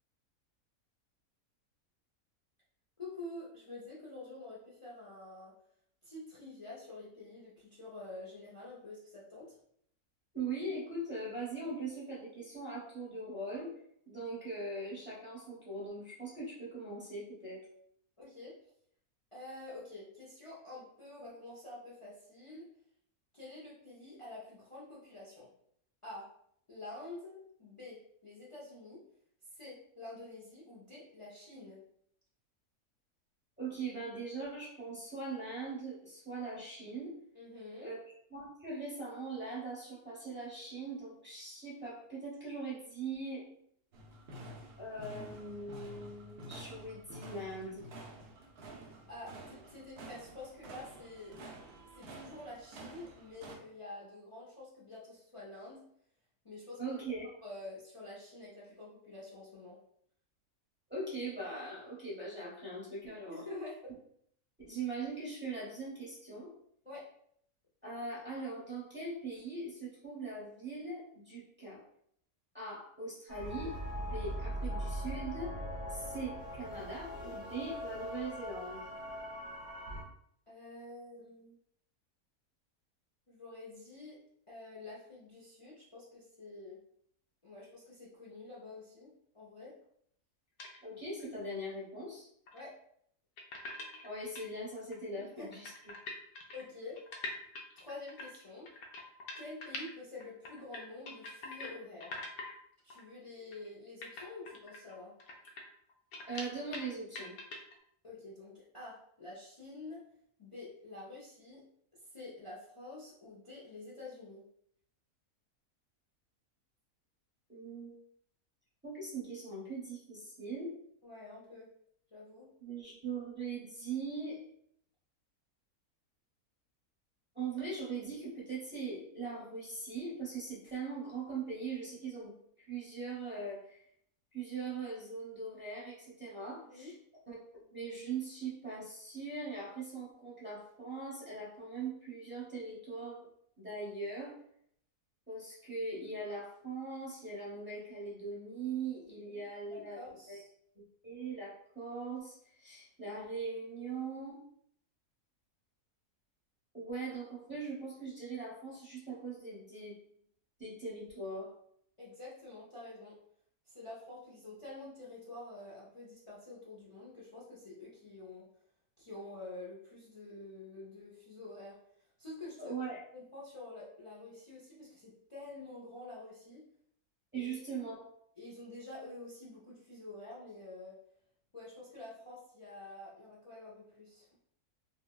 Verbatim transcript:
Coucou, je me disais qu'aujourd'hui on aurait pu faire un petit trivia sur les pays de culture euh, générale un peu, est-ce que ça te tente? Oui, écoute, euh, vas-y, on peut se faire des questions à tour de rôle. Donc, euh, chacun son tour. Donc, je pense que tu peux commencer, peut-être. Ok. Euh, ok, question un peu, on va commencer un peu facile. Quel est le pays à la plus grande population? A. L'Inde. B. Les États-Unis. C. L'Indonésie. Ou D. La Chine. Ok, ben déjà, je pense soit l'Inde, soit la Chine. Euh, Mhm. je pense que récemment, l'Inde a surpassé la Chine. Donc, je sais pas, peut-être que j'aurais dit, euh, j'aurais dit l'Inde. Ah, t- c'était presque. Je pense que là, c'est c'est toujours la Chine, mais qu'il y a de grandes chances que bientôt ce soit l'Inde. Mais je pense qu'on est Ok, encore euh, sur la Chine avec la plus grande population en ce moment. ok, bah, ok, bah, j'ai appris un truc alors. Ouais. J'imagine que je fais la deuxième question. Ouais. Euh, alors, dans quel pays se trouve la ville du Cap? A. Australie. B. Afrique du Sud. C. Canada. Ou D. La Nouvelle-Zélande. Euh, J'aurais dit euh, l'Afrique du Sud. Je pense que c'est. Ouais, je pense que c'est connu là-bas aussi, en vrai. Ok, c'est ta dernière réponse? Ouais. Oui, c'est bien ça, c'était l'Afrique du Sud. Ok. Troisième question. Quel pays possède le plus grand nombre de fuseaux horaires? Tu veux les, les options ou tu penses savoir? Euh, donne-moi les options. Ok, donc A, la Chine, B, la Russie, C, la France ou D, les États-Unis. Hmm, je trouve que c'est une question un peu difficile. Ouais, un peu, j'avoue. Mais j'aurais dit... En vrai, j'aurais dit que peut-être c'est la Russie, parce que c'est tellement grand comme pays. Je sais qu'ils ont plusieurs... euh, plusieurs euh, zones d'horaire, et cetera. Mhm. Euh, mais je ne suis pas sûre. Et après, si on compte la France, elle a quand même plusieurs territoires d'ailleurs. Parce qu'il y a la France, il y a la Nouvelle-Calédonie, il y a La la Corse. Nouvelle-Guinée, la Corse, la Réunion. Ouais, donc en fait, je pense que je dirais la France juste à cause des, des, des territoires. Exactement, t'as raison. C'est la France, parce qu'ils ont tellement de territoires euh, un peu dispersés autour du monde que je pense que c'est eux qui ont, qui ont euh, le plus de, de fuseaux horaires. Sauf que je te Ouais. comprends sur la, la Russie aussi, parce que c'est tellement grand la Russie. Et Et, justement, et ils ont déjà eux aussi beaucoup de fuseaux horaires, mais euh, ouais, je pense que la France, il y a, il y en a quand même un peu plus.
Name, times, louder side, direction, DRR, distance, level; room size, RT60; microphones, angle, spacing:
voice 1, 3.0-5.5 6.0-9.5 18.2-18.5 19.3-22.6 23.3-25.5 26.0-26.3 26.7-29.0 29.6-31.8 37.3-37.9 49.1-51.4 51.9-55.9 56.4-57.0 57.4-59.8 63.3-63.8 66.8-67.0 80.5-81.5 83.3-84.2 84.5-86.8 87.4-89.8 92.5-92.7 95.2-95.5 96.5-97.0 97.8-98.7 99.3-102.1 102.8-105.1 108.0-110.0 110.4-111.7 112.1-114.4 121.0-121.7 122.1-122.5 136.7-136.9 149.3-150.5 162.0-163.2 163.7-168.4 169.0-171.8 172.2-172.7 173.1-176.7 177.3-177.5 178.4-180.9 181.5-184.3, left 2 dB, 50° left, -6 dB, 0.3 m, -48 dB
voice 2, 10.3-13.7 14.1-17.6 33.6-37.1 37.8-38.0 38.3-43.5 44.8-47.8 56.8-57.3 60.9-63.5 64.6-66.5 67.8-71.8 72.5-75.5 75.9-78.9 90.8-92.3 94.0-95.7 106.3-107.4 117.5-117.9 118.8-120.7 122.6-124.4 127.3-133.8 134.3-136.9 137.3-137.4 137.7-143.2 143.6-144.3 145.3-150.0 150.3-150.4 150.7-154.4 156.7-159.9 160.6-161.5 172.6-173.0 177.3-178.1, right 3 dB, 10° right, -8 dB, 0.8 m, -41 dB
sound 1, 43.9-53.6, right 1 dB, 70° right, 0.6 m, -50 dB
sound 2, 73.3-80.0, equal, 30° left, 1.0 m, -40 dB
sound 3, 90.6-90.8 91.2-91.3 92.5-92.6 93.4-94.4 94.9-95.0 95.2-95.3 95.5-99.9 100.2-101.7 102.0-102.6 102.9-103.0 103.5-103.7 104.0-106.9 107.1-107.7, left 2 dB, 75° left, 1.0 m, -44 dB
3.7 x 2.1 x 2.2 m, 0.67 s
omnidirectional pair, 1.6 m